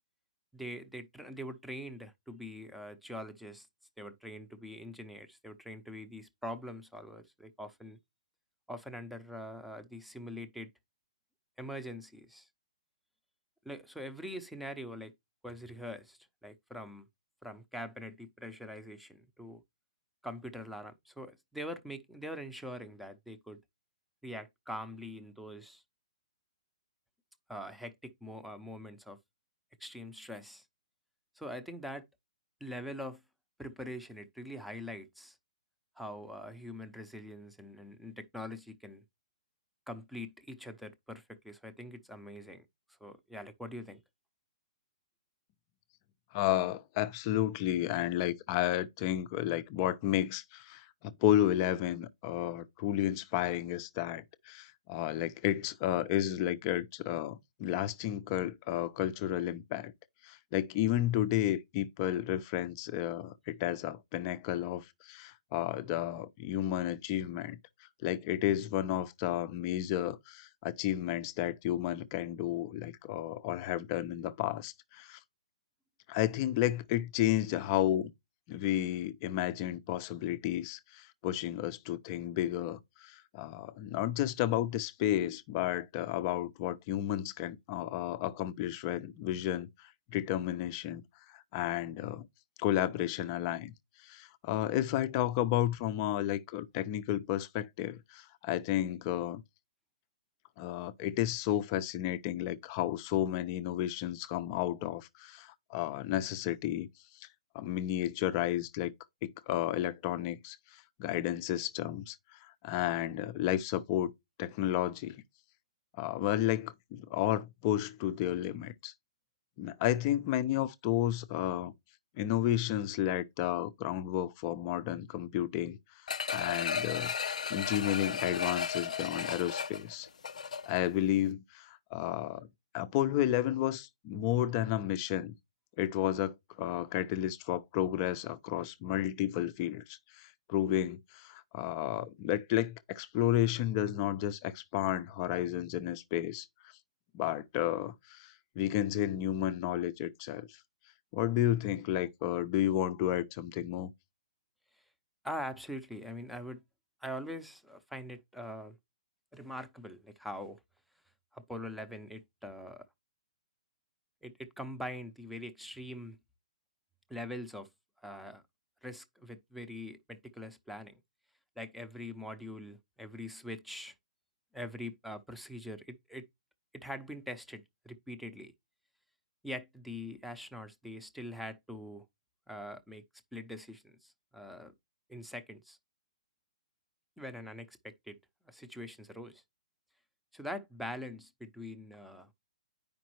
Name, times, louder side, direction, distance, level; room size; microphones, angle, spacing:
voice 1, 0.5-3.7 4.0-8.0 8.7-10.7 11.6-12.5 13.6-15.1 15.4-17.0 17.4-19.6 20.2-23.6 24.2-25.8 27.5-29.2 29.8-30.6 31.4-32.1 32.6-33.2 33.6-35.4 36.0-39.0 39.9-42.7 43.0-44.0 155.2-156.6 157.0-158.8 159.3-160.6 161.3-162.8 164.2-166.2 167.1-167.7 168.0-168.4 168.8-171.0 171.6-173.9 174.5-176.3 176.7-178.5 179.4-182.0 182.5-183.0 183.3-184.7 185.1-185.8 187.2-188.2 188.5-189.4 190.3-192.3, equal, ahead, 0.8 m, -43 dB
voice 2, 46.3-59.9 60.2-67.6 68.0-75.2 76.1-78.1 78.5-91.0 91.3-92.2 92.6-93.7 94.0-99.4 100.6-106.9 107.5-108.9 109.2-110.6 111.0-112.2 112.6-114.1 114.4-115.2 116.0-118.9 119.6-121.7 122.2-125.8 126.3-130.1 130.7-132.5 132.7-135.3 135.8-146.5 147.1-150.5 151.1-153.9, left 13 dB, 35° left, 0.6 m, -32 dB
sound 1, 126.1-130.9 131.3-131.4, left 6 dB, 80° left, 0.4 m, -34 dB
9.1 x 5.2 x 3.1 m
hypercardioid pair, 140°, 4 cm